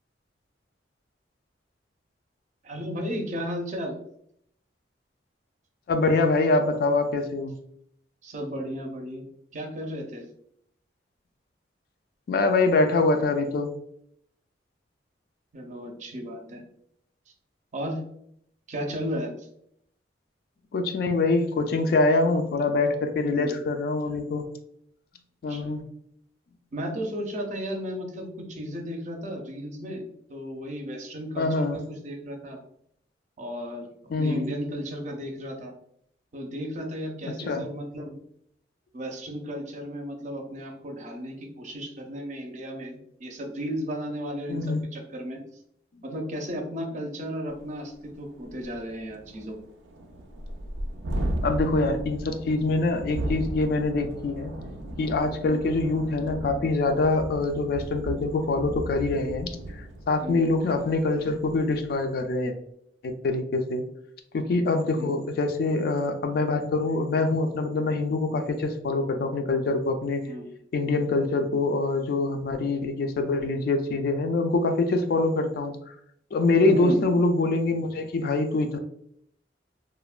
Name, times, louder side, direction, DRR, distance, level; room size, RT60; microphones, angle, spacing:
voice 1, 2.6-3.9 8.2-9.2 9.5-10.2 15.5-16.6 17.7-18.0 18.7-19.5 23.3-23.6 25.5-25.7 26.7-30.0 30.3-32.6 33.4-33.9 34.2-35.7 36.3-38.2 38.9-45.6 46.0-49.5 55.5-55.6 60.2-60.5 65.0-65.1 70.3-70.5 76.7-77.0, equal, 40° right, 2 dB, 0.5 m, -34 dB
voice 2, 5.9-7.6 12.3-13.7 20.7-24.5 25.4-25.8 31.4-31.8 34.1-34.5 37.2-37.6 44.5-44.8 51.4-54.5 55.0-62.5 63.0-63.8 64.3-70.2 70.7-76.0 76.3-78.8, left 3 dB, 55° left, 6 dB, 0.3 m, -24 dB
Thunderstorm, 47.6-47.7 48.0-48.1 48.4-62.1, right 1 dB, 90° right, 0.4 m, -36 dB
3.0 x 2.1 x 2.3 m, 0.71 s
head